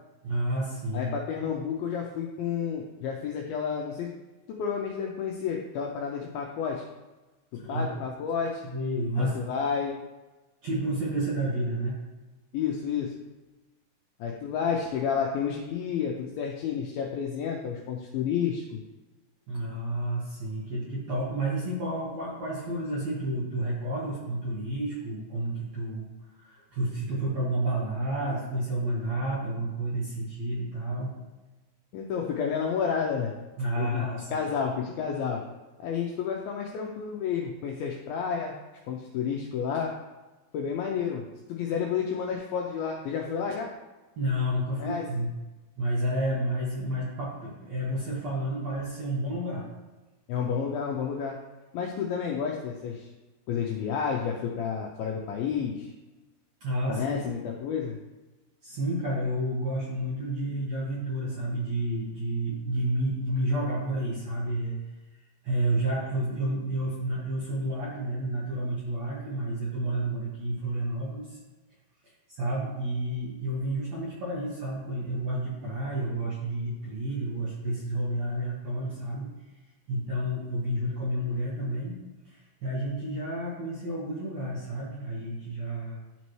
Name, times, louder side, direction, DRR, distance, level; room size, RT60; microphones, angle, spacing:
voice 1, 0.2-1.1 7.6-8.0 8.6-9.4 10.6-12.0 19.5-26.1 26.4-31.1 33.6-34.4 44.2-45.3 45.8-49.7 56.6-57.2 58.6-64.8 65.4-71.4 72.3-79.3 79.9-82.0 82.2-86.0, right 1 dB, 65° right, -7 dB, 1.7 m, -30 dB
voice 2, 0.9-4.1 4.5-6.8 7.7-8.6 9.2-10.0 12.5-13.1 14.2-18.8 31.9-33.3 33.8-35.4 35.8-38.5 38.9-39.9 40.5-41.2 41.5-43.7 44.8-45.0 50.3-51.3 51.7-53.1 53.5-55.9 56.9-58.0, left 7 dB, 90° left, 0 dB, 2.1 m, -30 dB
12.0 x 4.1 x 3.1 m, 1.2 s
omnidirectional pair, 4.9 m